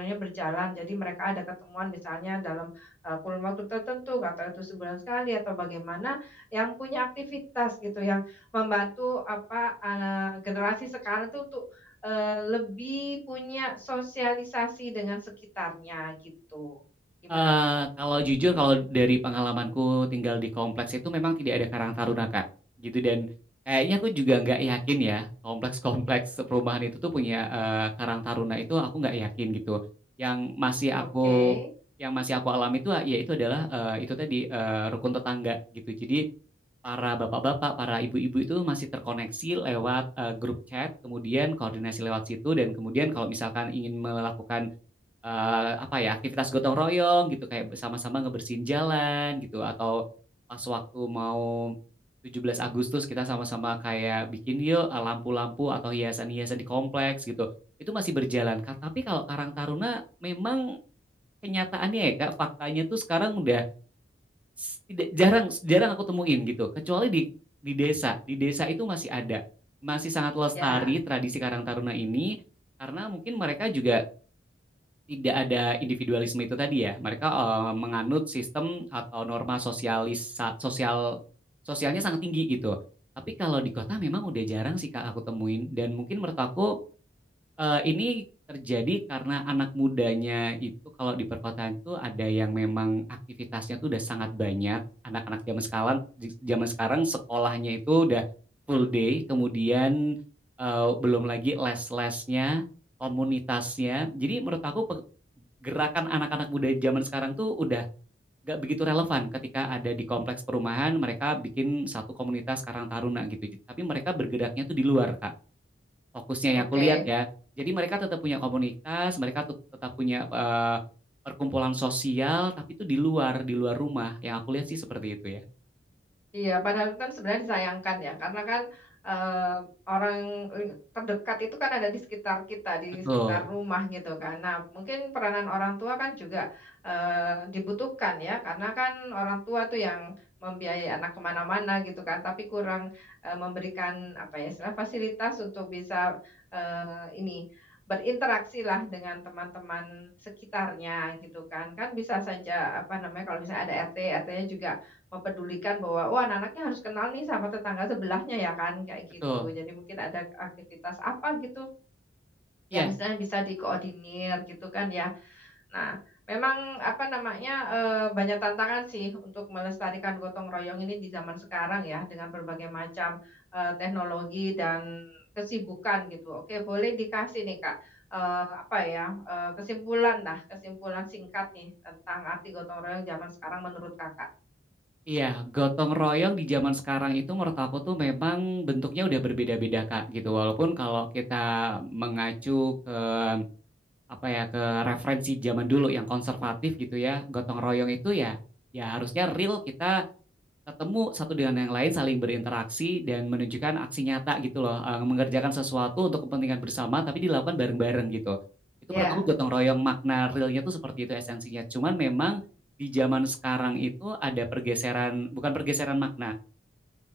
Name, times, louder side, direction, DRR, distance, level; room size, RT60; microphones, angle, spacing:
voice 1, 0.0-16.2 16.5-16.8 17.2-17.5 31.0-31.7 70.5-70.9 116.5-117.0 126.3-132.0 132.2-140.1 140.4-147.4 147.9-159.1 159.3-160.5 160.8-161.7 162.7-166.0 166.3-184.3 208.9-209.3, equal, 10° left, 0 dB, 0.9 m, -32 dB
voice 2, 17.3-22.4 22.8-23.3 23.7-29.8 30.2-31.6 32.0-36.3 36.8-44.7 45.2-50.0 50.5-51.8 52.2-57.5 57.8-60.8 61.4-63.6 64.6-67.3 67.6-69.4 69.8-72.4 72.8-74.0 75.1-81.2 81.7-82.8 83.4-86.8 87.6-90.7 91.0-93.0 93.5-98.2 98.7-100.2 100.6-102.6 103.0-105.0 105.6-107.9 108.4-113.5 113.8-115.3 116.3-117.3 117.6-119.4 119.8-120.8 121.3-122.5 122.8-125.4 133.1-133.4 159.2-159.5 162.7-162.9 185.1-193.5 194.2-198.4 198.7-200.0 200.8-208.4 208.9-212.4 212.8-216.3, right 1 dB, 10° right, 4 dB, 0.4 m, -28 dB
2.6 x 2.1 x 3.4 m, 0.36 s
head